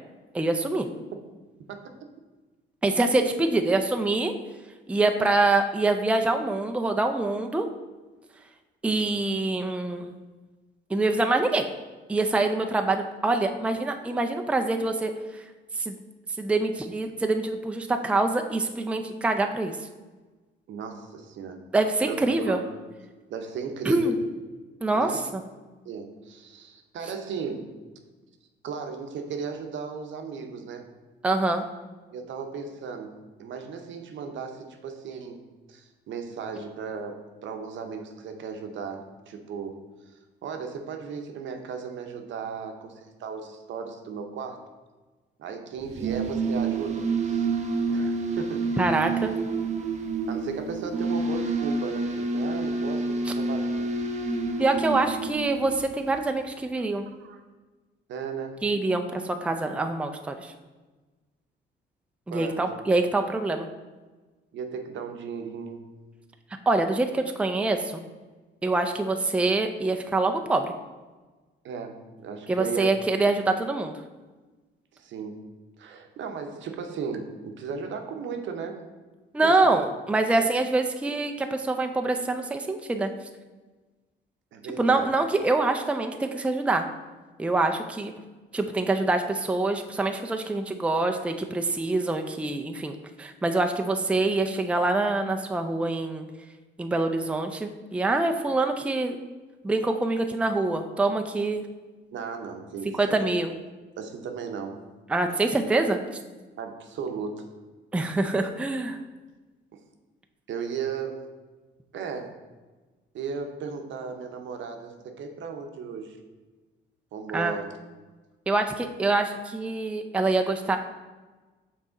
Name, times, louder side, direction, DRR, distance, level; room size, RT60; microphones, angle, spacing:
voice 1, 0.3-0.9 2.8-4.3 4.9-7.7 8.8-10.1 10.9-11.7 12.1-15.4 15.8-16.0 16.4-19.7 21.7-22.6 23.9-24.1 24.8-25.1 31.2-31.7 48.8-49.3 54.6-57.1 58.6-60.5 62.3-63.7 66.7-68.0 68.6-70.7 72.5-74.0 79.3-83.1 84.8-86.8 87.4-88.1 88.5-96.3 96.8-99.2 99.6-101.7 102.9-103.5 105.1-106.0 107.9-109.0 117.3-117.5 118.5-120.8, right 2 dB, 5° right, 5 dB, 0.4 m, -25 dB
voice 2, 20.7-21.6 22.0-22.7 23.3-24.2 24.9-25.3 25.8-27.7 28.6-30.8 32.1-35.4 35.7-39.8 40.4-44.6 45.4-47.5 47.9-48.7 50.3-53.9 54.9-55.0 57.1-57.4 58.1-58.6 62.3-62.7 64.5-65.8 71.6-72.9 74.9-75.4 75.8-78.9 79.4-79.7 84.5-85.0 102.1-103.2 104.0-104.8 106.6-107.5 110.5-111.3 111.9-112.3 113.1-116.2 117.1-117.7, right 6 dB, 70° right, 5 dB, 0.8 m, -36 dB
sound 1, 45.8-56.3, right 3 dB, 35° right, 0.7 m, -28 dB
6.1 x 4.1 x 3.8 m, 1.3 s
cardioid pair, 90°, 20 cm